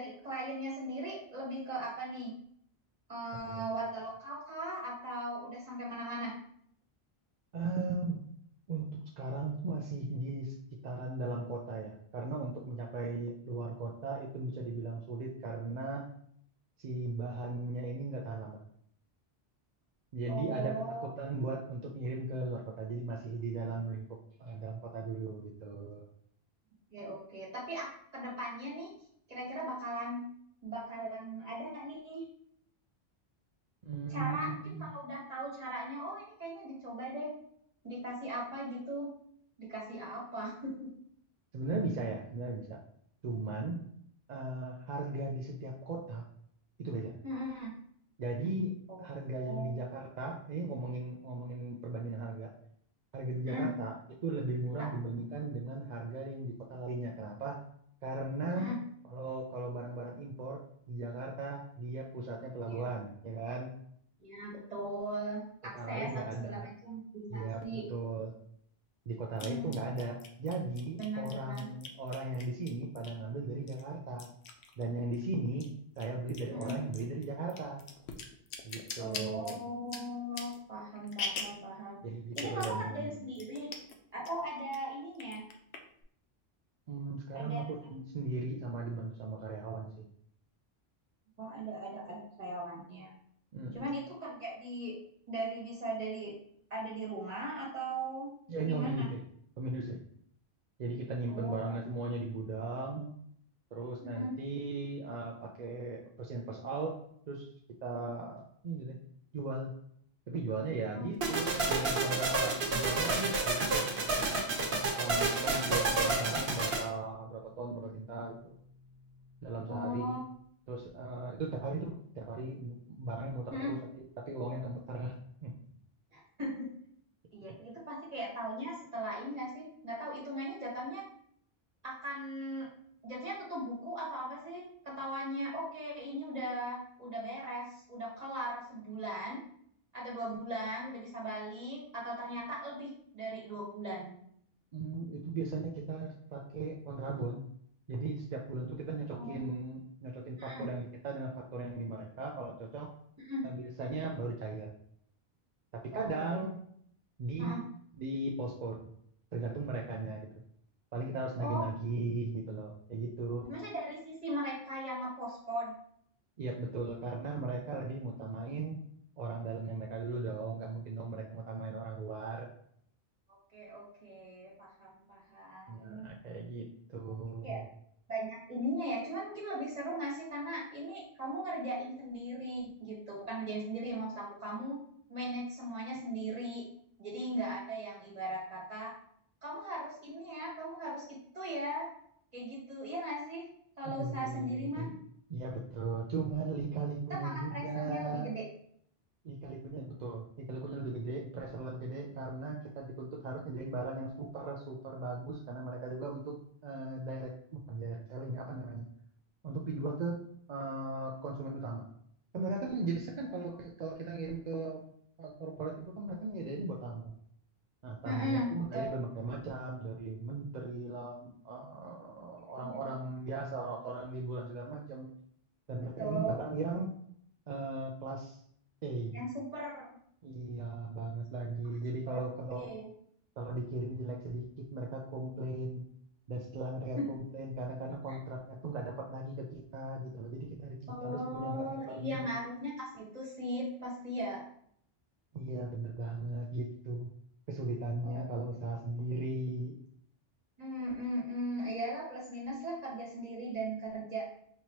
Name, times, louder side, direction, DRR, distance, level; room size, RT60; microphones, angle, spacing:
voice 1, 0.0-2.3 3.1-6.3 20.3-21.2 26.9-28.9 29.3-30.2 30.6-32.2 34.1-37.3 37.8-39.1 39.6-40.9 47.2-47.7 48.9-49.0 49.3-49.8 53.4-53.7 54.8-54.9 58.5-58.8 62.7-62.8 64.2-67.8 69.4-69.8 71.0-71.7 76.5-76.7 79.0-82.0 82.3-83.7 84.1-85.4 87.3-87.7 91.4-93.1 93.7-94.9 95.3-96.3 96.7-98.3 98.6-99.1 101.2-101.8 104.0-104.3 110.9-111.4 112.7-113.0 119.7-120.2 123.5-123.8 126.1-126.7 127.3-131.0 131.8-132.7 133.0-139.4 139.9-144.1 149.2-149.6 150.4-150.7 153.3-153.4 155.9-156.4 157.4-157.6 161.4-161.6 163.4-165.8 173.5-176.1 177.0-177.6 178.1-184.8 185.1-186.6 187.0-188.9 189.4-191.9 192.3-193.5 193.8-194.9 197.1-198.4 218.0-218.9 222.2-222.9 226.0-226.4 229.1-229.9 232.1-232.2 232.5-232.9 237.0-237.1 238.1-238.2 240.9-244.4 248.0-248.2 250.6-254.2, right 1 dB, 40° right, -4 dB, 1.5 m, -39 dB
voice 2, 7.5-8.2 8.7-10.5 10.8-16.1 16.8-18.6 20.1-26.1 33.8-34.9 41.5-42.8 43.2-43.9 44.3-46.3 46.8-47.2 48.2-52.5 53.1-54.0 54.2-57.6 58.0-58.8 59.1-63.7 65.7-66.7 67.3-67.6 67.9-68.4 69.1-74.3 74.8-77.8 78.6-79.6 82.0-83.2 86.9-90.1 93.5-93.9 98.5-99.2 99.6-100.0 100.8-103.2 103.7-107.0 107.3-107.5 107.8-109.0 109.3-109.7 110.3-114.5 114.9-118.3 119.4-120.2 120.7-125.1 125.4-125.5 144.7-147.4 147.9-153.0 153.4-154.7 155.7-156.6 157.2-157.5 158.0-158.9 159.3-160.4 160.9-163.4 166.4-168.8 169.2-172.5 175.7-177.6 193.8-194.9 195.3-198.3 199.2-208.9 209.4-210.2 210.5-211.9 212.3-214.8 215.2-217.1 217.8-225.1 225.7-226.9 227.5-228.4 228.8-229.2 230.2-232.7 233.4-234.4 234.7-235.8 236.3-242.4 245.3-247.1 247.5-249.7, right 3 dB, 55° right, 0 dB, 0.5 m, -37 dB
sound 1, 67.6-67.7 69.4-73.3 73.7-75.2 75.5-81.7 82.3-82.8 83.1-83.2 83.4-84.0 84.3-84.8 85.1-86.0, left 4 dB, 90° left, 0.9 m, -43 dB
sound 2, 111.2-116.8, right 3 dB, 80° right, 1.2 m, -29 dB
5.5 x 2.9 x 3.0 m, 0.65 s
omnidirectional pair, 1.1 m